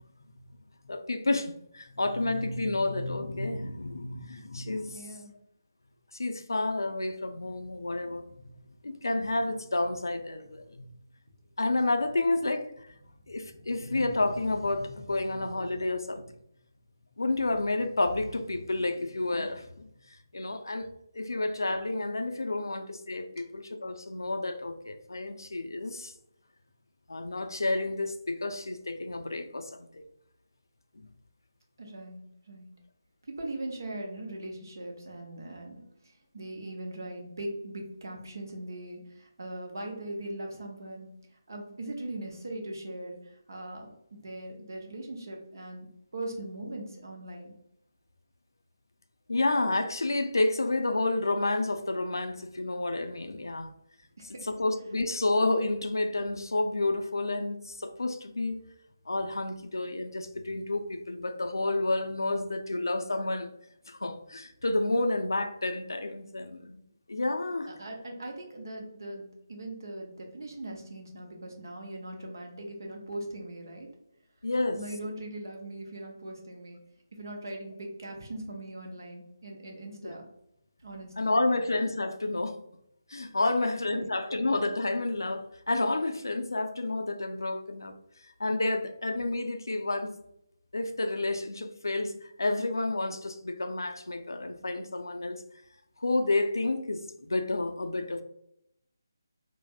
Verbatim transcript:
Uh, people automatically know that, okay, Yeah. she's she's far away from home or whatever. It can have its downside as well. And another thing is like, if if we are talking about going on a holiday or something, wouldn't you have made it public to people, like if you were, you know, and if you were traveling, and then if you don't want to say, people should also know that, okay, fine, she is uh, not sharing this because she's taking a break or something. Right, right. People even share, you know, relationships, and and they even write big big captions in the uh, why they, they love someone. Uh, is it really necessary to share uh, their their relationship and personal moments online? Yeah, actually, it takes away the whole romance of the romance, if you know what I mean. Yeah. It's, it's supposed to be so intimate and so beautiful, and it's supposed to be all hunky dory and just between two people, but the whole world knows that you love someone from to the moon and back ten times. And yeah, Uh, and and I think the the even the definition has changed now, because now you're not romantic if you're not posting me, right? Now you yes. don't really love me if you're not posting me, if you're not writing big captions for me online in in Insta, on And Insta. all my friends have to know. All my friends have to know that I'm in love, and all my friends have to know that I've broken up. And they and immediately once, if the relationship fails, everyone wants to become matchmaker and find someone else who they think is better or better.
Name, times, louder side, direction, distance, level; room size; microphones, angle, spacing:
voice 1, 0.9-5.0 6.1-8.3 8.8-10.8 11.6-12.7 13.3-16.2 17.2-19.9 20.3-20.9 21.1-26.1 27.1-30.0 49.3-53.7 54.2-58.6 59.1-63.5 63.9-66.8 67.1-67.7 74.4-74.8 80.0-80.1 81.2-82.6 83.1-87.9 88.4-90.2 90.7-95.4 96.0-98.2, left 2 dB, 75° left, 0.3 m, -30 dB
voice 2, 4.9-5.3 13.5-13.6 31.8-32.7 33.3-41.1 41.5-45.9 46.1-47.6 54.2-54.5 67.7-73.9 74.7-76.8 77.1-80.3 80.8-81.6 83.6-84.0, right 1 dB, 60° right, 0.6 m, -40 dB
3.3 x 2.0 x 2.3 m
figure-of-eight pair, 150°, 2 cm